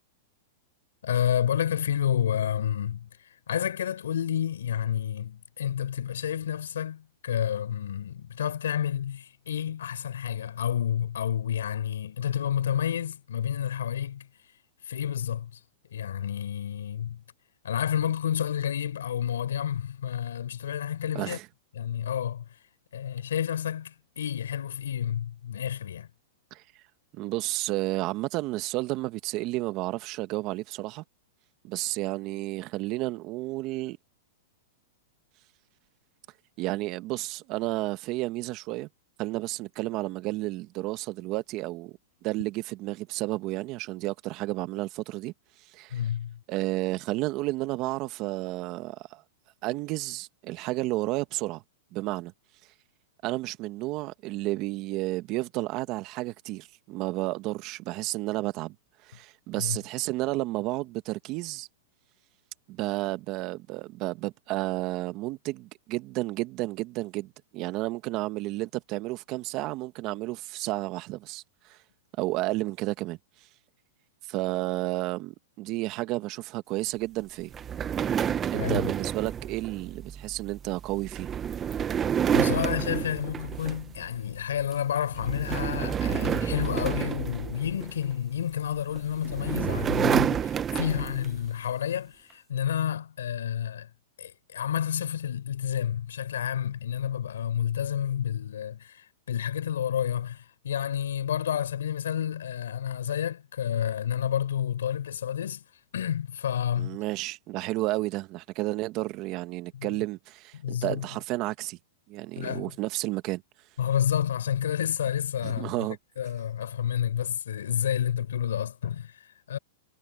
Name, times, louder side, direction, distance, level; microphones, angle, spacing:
voice 1, 1.0-14.3 14.8-15.6 15.9-17.2 17.6-21.4 21.7-22.4 22.9-26.1 45.9-46.4 59.6-59.8 78.5-78.9 82.3-93.9 94.2-105.6 105.9-107.0 109.7-109.9 110.5-111.1 112.4-112.7 113.8-119.6, left 9 dB, 85° left, 4.3 m, -30 dB
voice 2, 21.1-21.4 26.5-26.6 27.1-31.0 31.6-34.0 36.6-38.9 39.2-45.3 45.7-46.0 46.5-49.2 49.6-51.6 51.9-52.3 53.2-58.7 59.0-61.7 62.7-71.8 72.2-73.2 74.3-77.5 78.5-81.3 106.8-111.8 112.1-113.4 115.4-116.0, right 19 dB, 40° right, 1.3 m, -32 dB
sound 1, 77.5-84.1 84.4-84.7 85.1-88.1 89.0-91.4, right 8 dB, 20° right, 1.0 m, -29 dB
hypercardioid pair, 140°, 0 cm